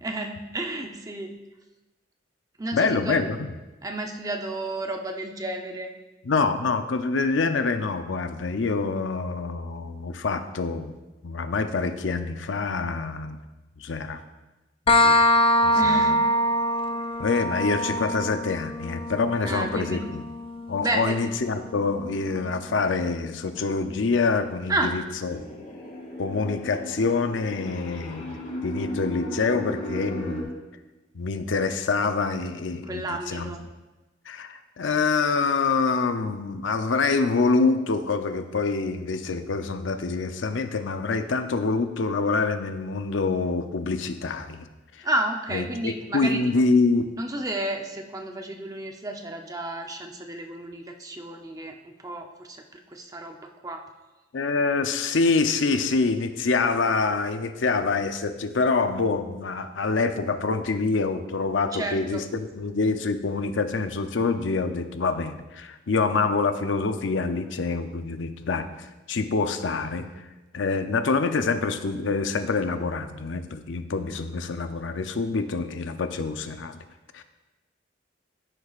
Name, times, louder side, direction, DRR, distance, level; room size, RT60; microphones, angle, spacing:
voice 1, 0.0-1.3 2.6-3.2 3.8-5.9 15.7-16.3 19.4-20.0 20.8-21.2 24.7-24.9 32.9-33.7 45.0-46.4 47.2-53.8 61.7-62.2, right 2 dB, 20° right, 3 dB, 0.7 m, -31 dB
voice 2, 2.7-3.5 6.2-10.9 11.2-13.4 13.8-14.2 14.9-15.2 15.6-16.2 17.2-20.2 20.7-25.5 26.2-30.5 31.1-33.5 34.3-44.6 45.0-45.1 45.5-47.1 54.3-70.1 70.5-76.8 77.1-77.2, left 4 dB, 80° left, 9 dB, 0.6 m, -26 dB
sound 1, 14.9-22.3, equal, 30° left, 0.4 m, -24 dB
sound 2, 25.3-30.4, equal, 45° left, 2.6 m, -35 dB
14.5 x 6.6 x 2.5 m, 1.1 s
head